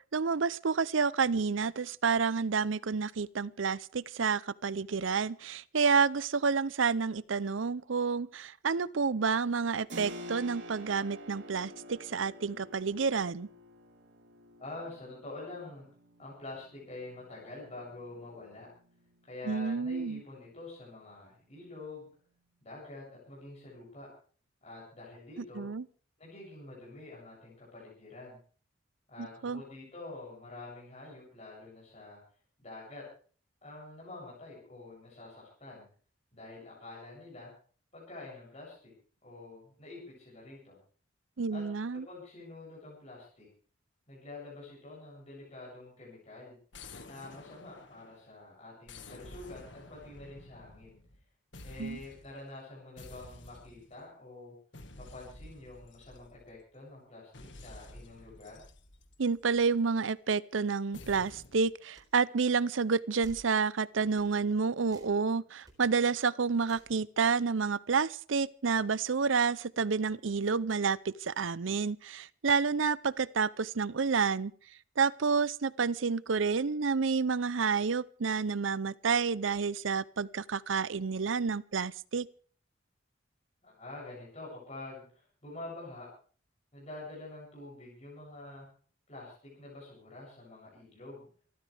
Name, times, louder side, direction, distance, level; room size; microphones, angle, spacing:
voice 1, 0.1-13.5 19.5-20.2 25.6-25.8 29.2-29.6 41.4-42.0 51.8-52.0 59.2-74.5 75.0-82.3, right 5 dB, 85° right, 0.6 m, -29 dB
Keyboard (musical), 9.9-20.3, equal, 65° right, 3.7 m, -50 dB
voice 2, 14.6-15.9 16.2-18.7 19.2-22.0 22.6-24.1 24.6-25.7 26.2-28.4 29.1-32.2 32.6-33.0 33.6-35.9 36.3-37.5 37.9-38.9 39.2-40.8 41.5-41.6 41.9-43.5 44.1-46.6 47.1-51.0 51.6-54.5 55.0-58.6 83.6-86.1 86.7-88.7 89.1-91.3, left 2 dB, 35° left, 7.7 m, -47 dB
sound 1, 46.7-48.3 48.9-51.2 51.5-52.4 53.0-54.0 54.7-56.6 57.3-59.8 60.9-61.7, left 2 dB, 70° left, 1.8 m, -51 dB
sound 2, 61.9-62.1 63.2-63.5 64.2-64.3 64.9-65.2 65.6-65.7 66.6-66.9, right 1 dB, 20° right, 3.9 m, -54 dB
26.5 x 13.5 x 3.5 m
head